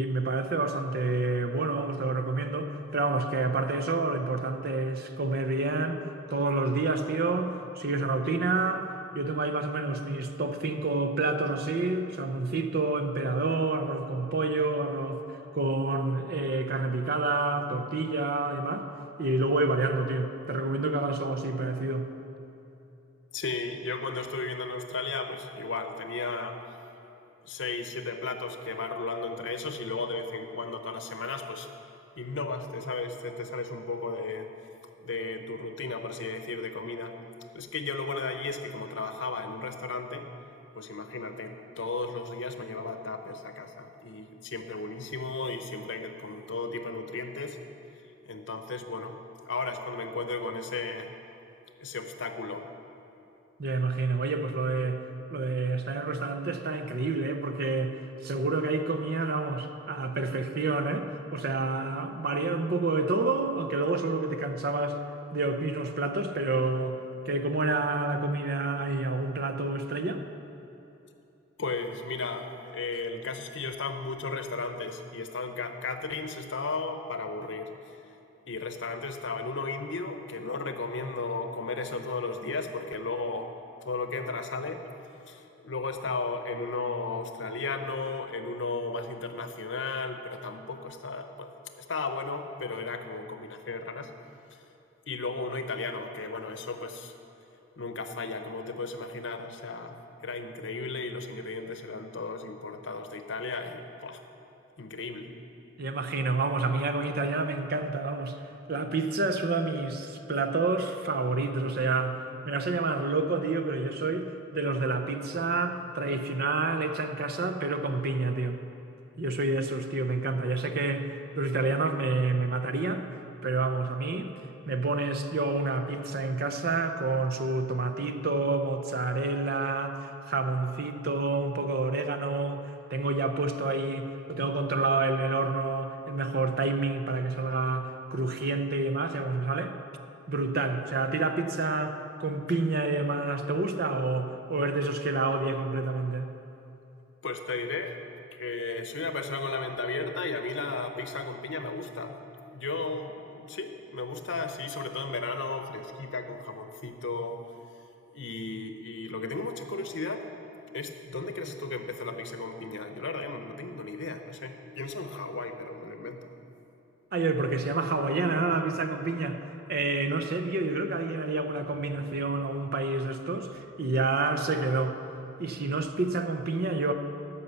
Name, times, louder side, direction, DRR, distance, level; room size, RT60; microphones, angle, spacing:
voice 1, 0.0-6.0 6.3-8.8 9.1-15.2 15.5-18.8 19.2-22.1 53.6-55.0 55.3-58.0 58.2-61.1 61.3-65.0 65.3-67.0 67.3-70.2 105.8-108.4 108.7-112.2 112.5-114.3 114.5-118.6 119.2-123.0 123.4-124.3 124.7-132.6 132.9-139.7 140.3-146.3 167.1-169.4 169.7-175.0 175.4-176.9, right 3 dB, 55° right, 8 dB, 0.6 m, -28 dB
voice 2, 23.3-26.6 27.4-31.7 32.2-34.5 35.0-37.2 37.5-40.3 40.7-47.6 48.3-51.1 51.8-52.7 71.6-77.7 78.5-83.5 83.8-84.8 85.3-94.1 95.1-97.1 97.8-104.2 104.8-105.3 147.2-148.0 148.3-157.4 158.1-160.4 160.7-166.3, left 3 dB, 70° left, 7 dB, 0.8 m, -35 dB
13.0 x 5.6 x 6.9 m, 2.8 s
head